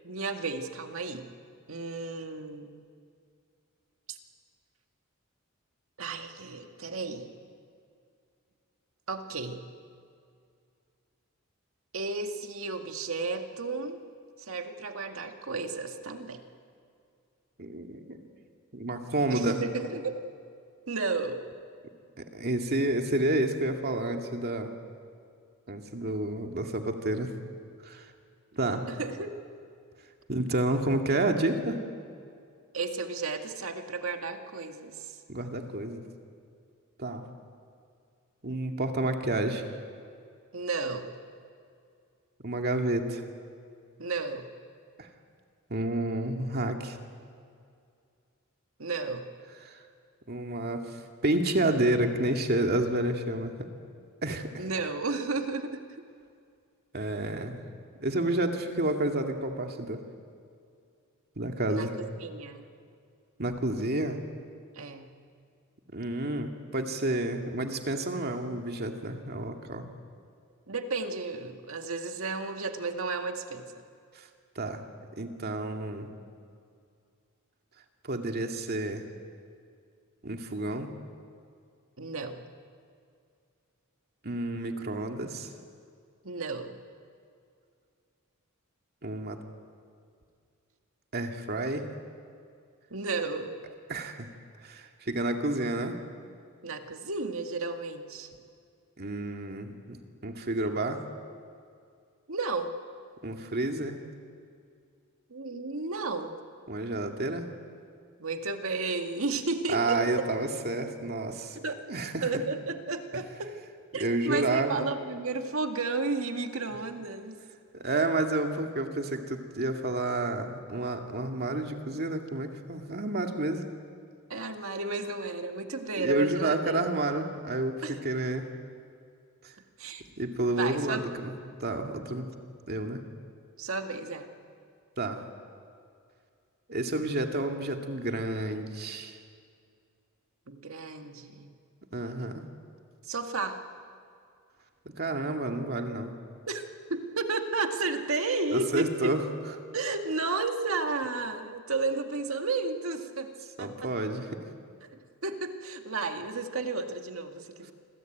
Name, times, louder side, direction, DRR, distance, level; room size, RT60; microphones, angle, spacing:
voice 1, 0.0-1.3 1.7-2.7 4.1-4.2 6.0-7.3 9.1-9.6 11.9-14.0 14.4-16.4 19.3-20.2 20.9-21.4 28.9-29.3 32.7-35.1 40.5-41.1 44.0-44.5 48.8-49.2 54.6-55.8 61.7-62.7 64.8-65.1 70.7-73.7 82.0-82.4 86.2-86.8 92.9-93.5 96.6-98.3 102.3-102.7 105.3-106.4 108.2-110.0 111.6-111.8 112.2-113.5 113.9-117.4 124.3-126.7 127.8-128.0 129.8-130.0 130.5-131.1 133.6-134.3 140.5-141.5 143.0-143.6 146.5-149.1 149.7-153.3 153.6-153.9 154.8-157.7, right 3 dB, 75° right, 5 dB, 2.0 m, -33 dB
voice 2, 17.6-18.2 18.7-19.6 22.2-24.7 25.7-27.3 27.8-28.1 28.5-28.9 30.3-31.8 35.3-36.0 37.0-37.2 38.4-39.6 42.4-43.2 45.0-45.1 45.7-47.0 49.6-49.8 50.3-51.0 51.2-53.7 54.2-54.6 56.9-57.6 58.0-60.0 61.4-62.0 63.4-64.2 65.9-69.9 74.6-74.8 75.2-76.1 78.0-79.0 80.2-80.9 84.2-85.5 89.0-89.4 91.1-91.9 93.9-94.3 94.6-96.0 99.0-101.0 103.2-104.0 106.7-107.5 109.7-111.6 111.9-112.3 113.9-114.8 117.7-123.6 126.0-128.5 129.4-129.5 130.2-131.3 131.6-132.3 132.7-133.0 135.0-135.2 136.7-139.2 141.9-142.4 145.0-146.1 148.5-149.2 153.6-154.4, right 2 dB, 50° right, 4 dB, 2.3 m, -30 dB
27.5 x 21.5 x 9.2 m, 2.3 s
head